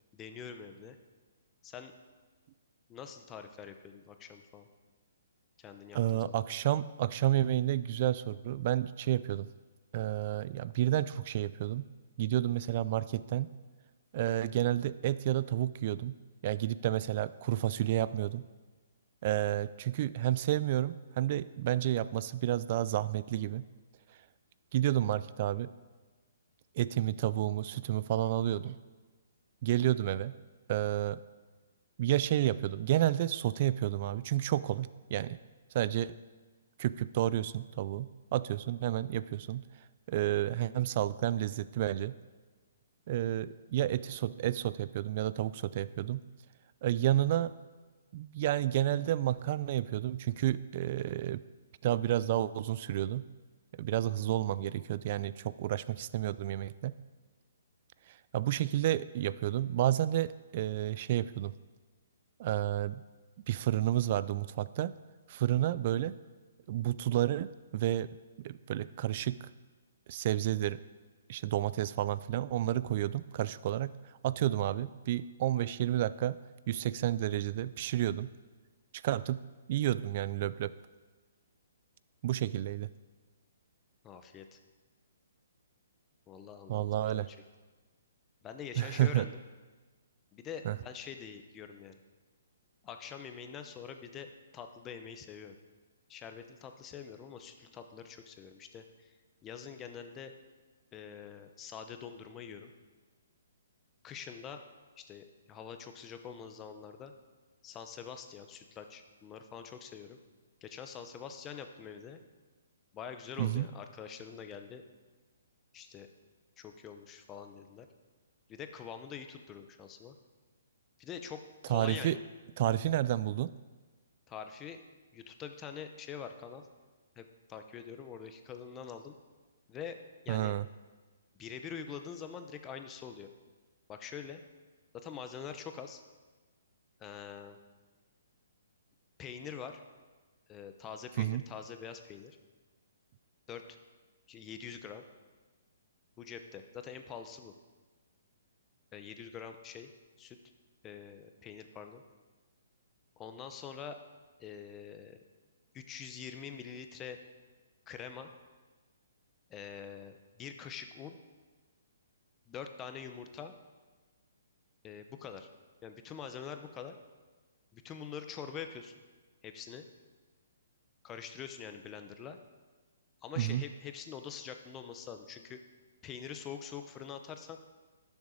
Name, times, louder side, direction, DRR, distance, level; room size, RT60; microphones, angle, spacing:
voice 1, 0.1-1.0 1.6-1.9 2.9-4.7 5.6-6.4 84.0-84.6 86.3-87.4 88.4-89.4 90.3-92.0 92.8-95.5 96.1-99.2 99.4-100.3 100.9-102.7 104.0-104.6 105.0-107.1 107.6-110.2 110.6-112.2 112.9-114.8 115.7-116.1 116.6-117.9 118.5-120.1 121.0-121.4 121.7-122.2 124.3-124.8 125.1-126.7 127.2-129.2 129.7-130.0 130.2-130.5 131.4-133.3 133.9-134.4 134.9-136.0 137.0-137.6 139.2-139.8 140.5-142.4 143.5-143.8 144.3-145.0 146.2-147.5 148.9-149.9 150.2-150.4 150.8-152.0 153.2-154.0 154.4-155.2 155.7-157.2 157.9-158.3 159.5-161.2 162.5-163.5 164.8-165.5 165.8-167.0 167.7-169.0 169.4-169.9 171.0-172.4 173.2-175.6 176.0-177.6, left 7 dB, 20° left, 7 dB, 0.8 m, -45 dB
voice 2, 5.9-9.5 9.9-11.8 12.2-13.5 14.1-16.1 16.4-18.5 19.2-23.6 24.7-25.7 26.8-28.8 29.6-30.3 30.7-31.2 32.0-35.4 35.7-36.2 36.8-39.6 40.1-42.1 43.1-46.2 46.8-47.5 48.1-51.4 51.8-53.2 53.8-56.9 58.3-61.5 62.4-63.0 63.5-64.9 65.3-66.2 66.7-68.1 68.4-69.4 70.1-70.8 71.3-73.9 74.2-76.4 76.7-78.3 79.0-79.4 79.7-80.7 82.2-82.9 86.7-87.3 88.8-89.3 90.6-90.8 113.4-113.7 121.7-122.2 122.6-123.5 130.3-130.7 141.2-141.4 173.4-173.6, right 13 dB, 45° right, 17 dB, 0.3 m, -30 dB
12.0 x 7.1 x 4.0 m, 1.3 s
hypercardioid pair, 150°, 0 cm